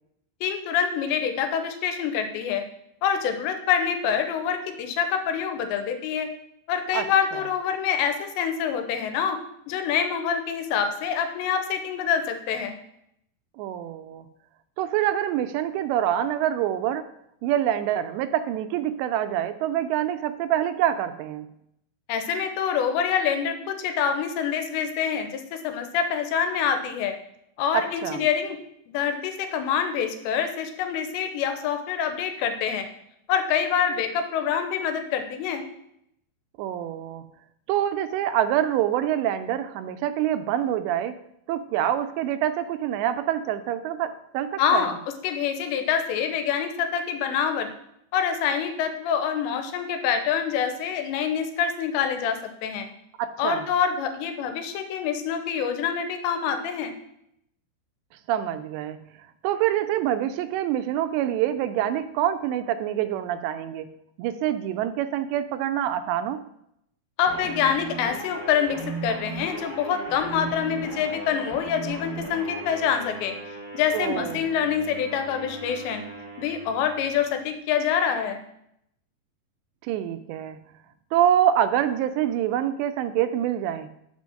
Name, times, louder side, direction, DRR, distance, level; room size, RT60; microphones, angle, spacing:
voice 1, 0.4-2.6 3.0-6.3 6.7-9.4 9.7-12.8 22.1-27.2 27.6-28.6 28.9-32.9 33.3-35.6 44.6-44.9 45.2-47.7 48.1-52.9 53.4-56.9 67.2-73.4 73.7-76.1 76.4-78.4, left 7 dB, 85° left, 7 dB, 2.9 m, -26 dB
voice 2, 13.6-14.3 14.8-17.0 17.4-21.5 27.7-28.2 36.6-37.2 37.7-41.2 41.5-45.0 53.2-53.7 58.3-59.0 59.4-63.9 64.2-66.5 73.9-74.4 79.8-80.6 81.1-83.9, right 11 dB, 85° right, 10 dB, 2.8 m, -26 dB
sound 1, 67.2-77.5, right 2 dB, 20° right, 1.1 m, -37 dB
6.2 x 5.2 x 6.3 m, 0.76 s
omnidirectional pair, 5.0 m